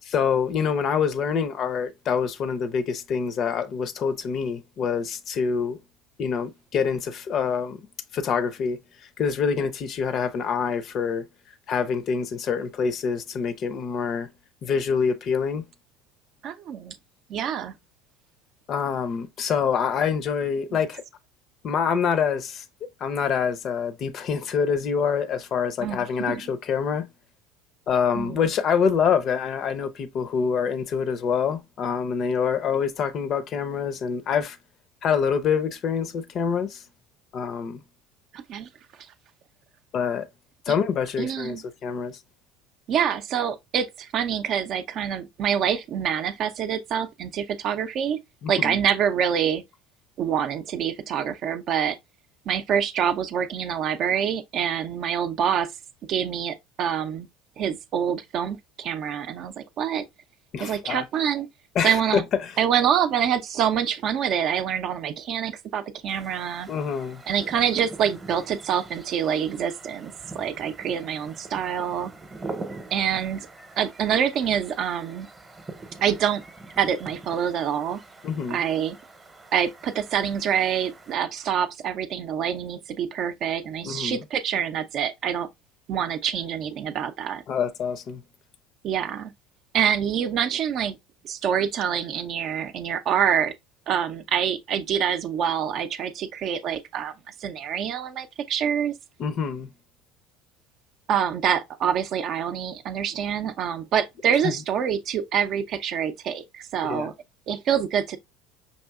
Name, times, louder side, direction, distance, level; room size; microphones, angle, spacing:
voice 1, 0.0-5.8 6.2-7.9 8.1-8.8 9.2-11.3 11.7-14.3 14.6-15.6 18.7-21.0 21.6-22.6 23.0-27.1 27.9-34.6 35.0-36.8 37.3-37.8 39.9-40.3 40.7-41.6 41.8-42.2 48.4-48.8 60.5-61.0 61.7-62.5 66.7-67.2 78.2-78.6 83.8-84.2 87.5-88.2 99.2-99.7 104.4-104.5 106.8-107.1, left 6 dB, 50° left, 0.5 m, -26 dB
voice 2, 16.4-17.0 17.3-17.7 20.7-20.8 25.8-26.4 28.1-28.5 38.3-38.7 40.7-40.8 41.2-41.6 42.9-48.2 48.5-49.6 50.2-52.0 52.5-55.7 56.1-57.3 57.6-60.1 60.6-61.5 61.8-62.2 62.6-66.7 67.3-72.1 72.9-73.5 73.8-75.3 76.0-76.4 76.8-78.0 78.5-79.0 79.5-85.5 85.9-87.4 88.8-89.3 89.7-91.0 91.2-93.5 93.9-98.9 101.1-107.1 107.5-108.2, right 8 dB, 50° right, 0.5 m, -26 dB
Birds & Wind, 66.1-81.1, right 3 dB, 20° right, 0.8 m, -44 dB
5.4 x 2.7 x 2.3 m
hypercardioid pair, 70°, 0 cm